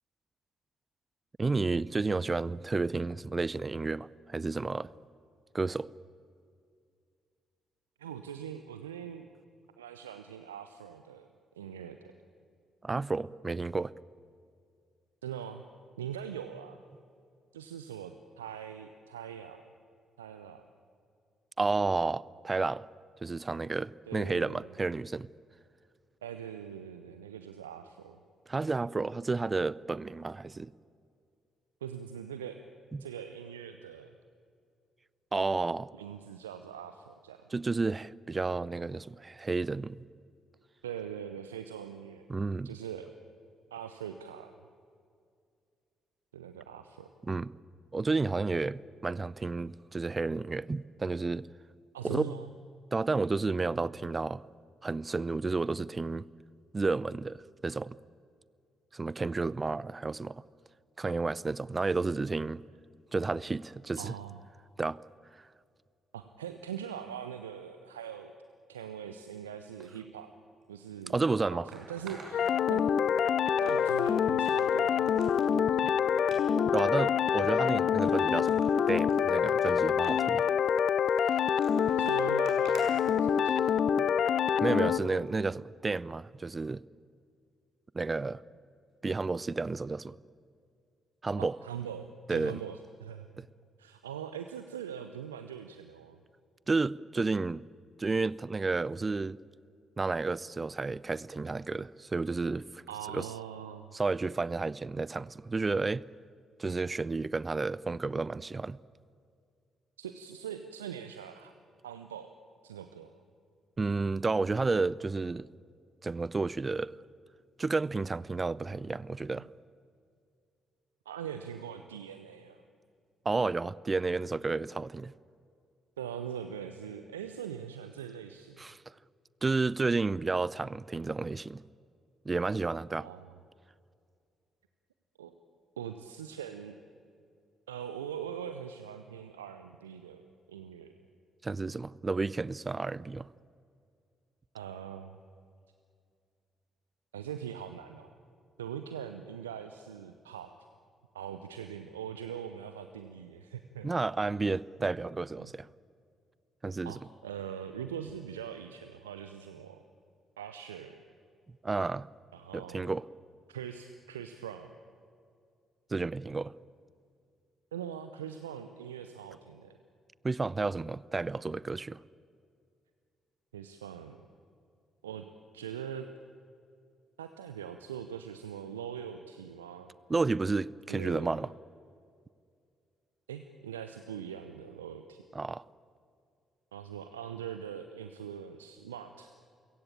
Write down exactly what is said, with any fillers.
诶，你最近有喜欢特别听什么类型的音乐吗？还是什么歌手？哎，我最近我最近还蛮喜欢听 Afro 的音乐的，Afro 没听过诶。真的吗？你应该有吧？就是什么泰泰雅、泰拉，哦，泰朗就是唱那个那个黑人嘛，对对对，黑人女生，哎，对对对对对，那个就是 Afro，她是 Afro，她是她的本名吗？还是不是不是，这个这个音乐的哦，名字叫做 Afro，这样，就就是比较那个叫什么黑人，对对对，非洲音乐就嗯是 Africa 的那个 Afro，嗯，我最近好像也蛮常听就是黑人音乐，但就是哦，我都真的吗？对啊，但我就是没有到听到很深入，就是我都是听热门的那种，什么 Kendrick Lamar，还有什么 Kanye West 那种，然后也都是只听就是他的 hit，就是哦对啊，啊，Kendrick Lamar 那个还有 Kanye West 应该是 hip hop，不哦这是 不算吗？但是但是他有出专辑耶，对啊，但我觉得他那个那个专辑叫什么？Damn，那个专辑也蛮好听的。你说 Diss 是不是？没有没有，是那个那个叫什么 Damn 吗？就是那个 Be Humble Sit Down 那首叫什么哦？Humble。，Humble 对对 Humble，哦，哎，这这个不是蛮久以前的吗？就是最近就因为他那个我是拿来二十之后才开始听他的歌的，所以我就是有哦，稍微去翻一下他以前在唱什么，就觉得哎，诶就是这个旋律跟他的风格我都蛮喜欢。所以所以所以你也喜欢《Humble》这首歌吗？嗯，对啊，我觉得他的就是整个作曲的就跟平常听到的不太一样，我觉得。啊，你有听过《D N A》啊？哦，有啊，D N A 那首歌也超好听的。对啊，这首歌也是，哎，所以你很喜欢这一类型的？就是最近比较常听这种类型的，也蛮喜欢的，对啊。哦，我我之前呃，我我我我也很喜欢听 R and B 的音乐，像是什么 The Weeknd 算 R and B 吗？呃，哎，这题好难哦。The Weeknd 应该是 Pop，啊，我不确定，我觉得我没办法定义耶。那 R and B 的代表歌手有谁啊？像是什么？哦，呃，如果是比较以前的话，就是什么 Usher，啊，然有听后 过，Chris Chris Brown，这就没听过了。真的吗？Chris Brown 音乐超好听的耶。Chris Brown 他有什么代表作的歌曲吗？Chris Brown，我觉得他代表作歌曲什么 Loyalty 吗？肉体不是 Kendrick Lamar 吗？诶，应该是不一样的 Loyalty。啊，然后什么 Under the Influence Smart，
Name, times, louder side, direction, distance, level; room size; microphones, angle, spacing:
voice 1, 1.4-4.9 5.5-5.9 12.8-13.9 21.6-22.8 23.2-25.3 28.5-30.7 32.9-33.1 35.3-35.9 37.5-40.0 42.3-42.7 47.3-47.5 47.9-51.5 52.0-52.3 52.9-54.4 54.8-56.2 56.7-58.0 58.9-60.4 61.0-62.6 63.1-64.1 64.8-65.0 71.1-71.7 76.7-80.4 84.6-86.8 87.9-88.4 89.0-90.1 91.2-91.6 92.3-92.6 93.4-93.5 96.7-97.6 98.0-99.4 100.0-102.8 103.1-103.3 103.9-106.0 106.6-108.8 113.8-115.5 116.0-116.9 117.6-119.5 123.2-125.1 128.6-128.8 129.4-131.6 132.2-133.1 141.4-143.3 153.8-155.7 156.6-157.0 161.6-162.1 162.5-163.1 165.9-166.5 170.2-172.0 180.1-181.5 185.3-185.6, right 3 dB, 30° right, 0.5 m, -31 dB
voice 2, 8.0-9.3 9.8-11.3 11.6-12.0 15.2-15.6 16.0-16.8 17.5-19.6 20.2-20.7 24.1-24.7 26.2-28.2 31.8-32.6 33.0-34.1 35.9-37.4 40.8-42.3 42.6-43.1 43.7-44.6 46.3-47.1 51.9-52.5 64.0-64.4 66.1-68.3 68.7-70.3 70.7-71.1 71.5-72.8 73.6-76.1 81.9-83.9 91.4-93.3 93.8-96.2 102.9-103.9 110.0-111.5 111.8-112.3 112.6-113.1 119.4-119.5 121.1-122.6 126.0-128.6 133.0-133.3 135.2-135.3 135.8-136.8 137.7-140.9 144.5-145.2 147.1-148.1 148.6-150.5 151.1-153.9 155.4-155.5 156.8-159.8 160.4-161.0 162.3-162.9 163.5-164.7 167.7-169.7 173.5-174.2 175.0-175.2 175.5-176.1 177.2-179.9 180.9-181.4 183.3-185.2 186.7-189.3, right 8 dB, 80° right, 0.7 m, -42 dB
sound 1, 70.6-70.7 71.7-73.1 73.6-74.2 74.6-74.7 75.0-75.5 76.2-76.4 77.2-77.3 77.6-77.7 78.0-79.2 79.5-79.7 80.0-80.3 81.1-83.8 84.5-84.8 85.3-85.4, right 4 dB, 55° right, 5.3 m, -50 dB
sound 2, 72.3-85.0, left 7 dB, 55° left, 0.8 m, -26 dB
29.0 x 16.5 x 8.8 m
figure-of-eight pair, 45°, 0 cm